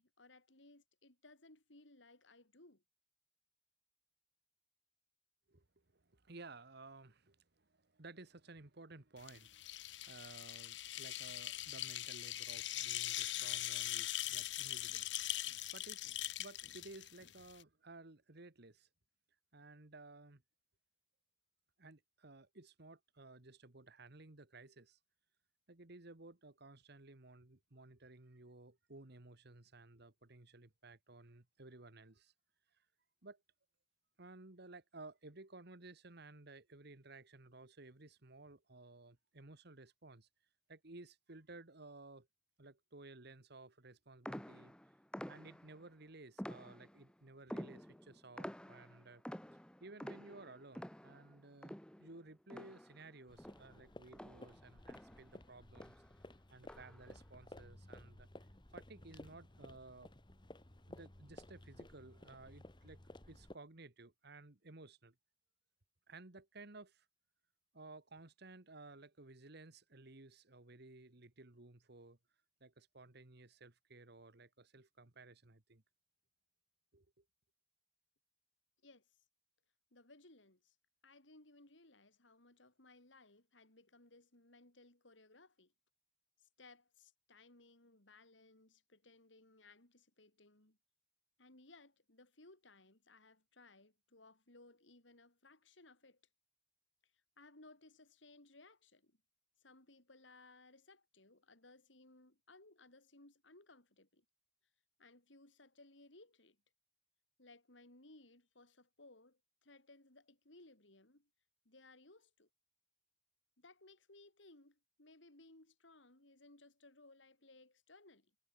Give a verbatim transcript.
or at least it doesn't feel like I do. Yeah, um, that is such an important point. Uh, like uh, the mental labor of being the strong one is like invisible, but it's but it is like a, uh relentless, and um and uh, it's not uh, just about handling the crisis. Like it is about uh, constantly mon- monitoring your own emotions and the potential impact on everyone else. But and uh, like uh, every conversation and uh, every interaction and also every small uh, emotional response like is filtered uh, like to a lens of responsibility, and it never relays uh, like it never really switches off. And uh, even when you are alone, and uh, you replay scenarios uh, like videos and anticipate the problems and plan the responses. And fatigue is not uh, the, just a physical, uh, it like it's cognitive and emotional. And that kind of uh, constant uh, like a vigilance leaves a very little room for like a spontaneous self-care or like a self-comparison, I think. Yes, the vigilance. I didn't even realize how much of my life had become this mental choreography. Steps, timing, balance, pretending, anticipating. And yet, the few times I have tried to offload even a fraction of it, I have noticed a strange reaction. Some people are receptive, others seem un- others seems uncomfortable, and few subtly retreat. Like my need for support threatens the equilibrium they are used to. That makes me think maybe being strong isn't just a role I play externally.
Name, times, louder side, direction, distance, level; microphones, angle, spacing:
voice 1, 0.0-2.8 78.8-79.2 79.9-80.8 81.0-85.7 86.4-90.8 91.4-96.2 97.0-99.2 99.6-104.2 105.0-106.6 107.4-111.3 111.6-112.5 113.6-118.3, left 2 dB, 85° left, 4.6 m, -63 dB
voice 2, 5.5-15.1 15.4-18.9 19.5-20.4 21.8-25.0 25.7-32.3 33.2-33.4 34.2-40.3 40.7-42.3 42.6-44.7 45.3-49.2 49.8-55.9 56.5-58.3 58.7-60.1 60.9-63.0 63.3-65.2 66.1-67.1 67.7-72.2 72.6-75.8 76.9-77.2, right 2 dB, 60° right, 1.8 m, -56 dB
Rainstick Slow, 9.2-17.6, left 14 dB, 70° left, 1.1 m, -41 dB
sound 1, 44.2-45.8 46.4-47.1 47.5-53.1 53.4-55.4 55.7-56.1 56.6-57.1, equal, 5° left, 0.9 m, -50 dB
sound 2, 53.3-63.6, left 1 dB, 25° left, 1.7 m, -56 dB
head